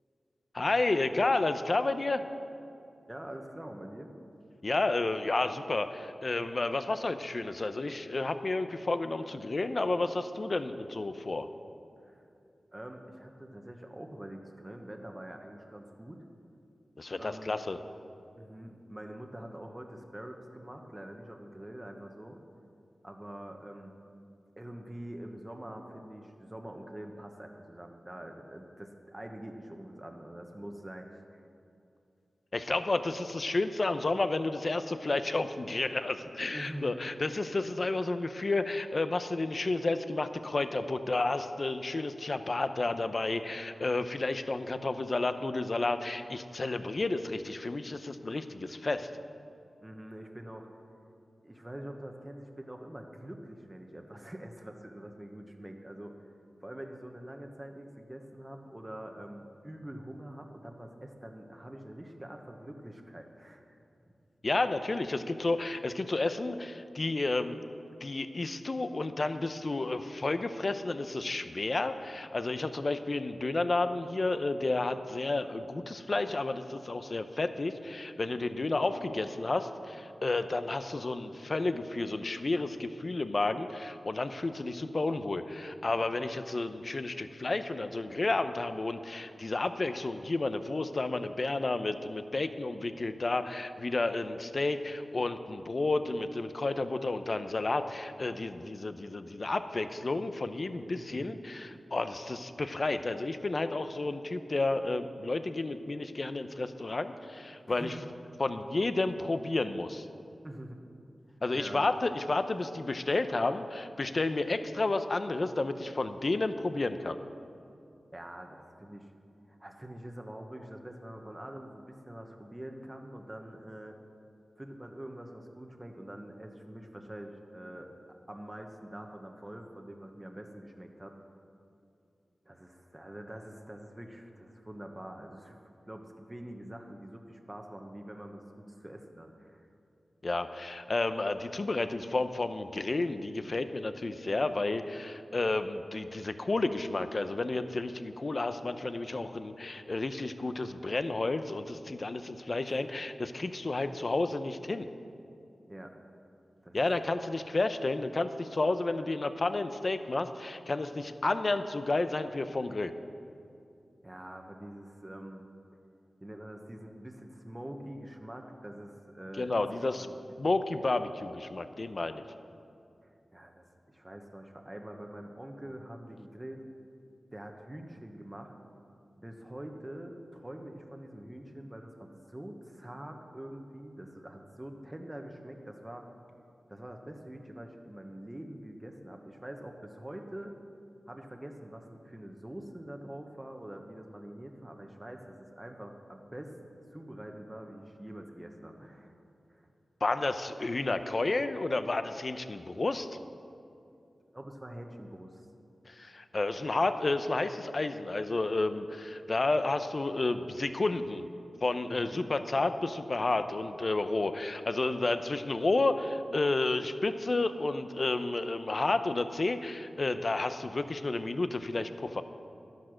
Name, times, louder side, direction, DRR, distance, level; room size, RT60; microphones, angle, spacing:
voice 1, 0.5-2.2 4.6-11.5 17.0-17.8 32.5-49.1 64.4-67.6 68.0-107.9 108.4-110.1 111.4-117.2 140.2-154.9 156.7-162.9 169.4-170.1 170.4-172.2 200.0-203.1 205.9-211.3 211.6-222.2, left 2 dB, 50° left, 10 dB, 0.7 m, -31 dB
voice 2, 3.1-4.1 12.0-12.3 12.7-16.2 17.2-17.5 18.4-22.4 23.0-23.9 24.6-31.4 36.5-37.0 49.8-50.7 51.4-56.2 56.6-63.8 100.9-101.4 107.7-108.0 110.4-110.8 111.3-111.8 118.1-119.1 119.5-124.0 124.6-127.9 128.3-131.2 132.4-135.6 135.9-139.7 149.1-149.4 152.7-152.8 155.7-155.9 156.6-156.8 164.0-165.5 166.2-169.5 169.8-170.4 173.0-176.6 177.3-178.5 179.2-186.0 186.7-190.5 191.1-196.6 196.9-199.1 199.5-199.7 204.3-205.5 206.0-206.1 211.9-212.3, right 1 dB, 20° right, 3 dB, 1.2 m, -45 dB
12.0 x 10.5 x 6.4 m, 2.6 s
cardioid pair, 55°, 0 cm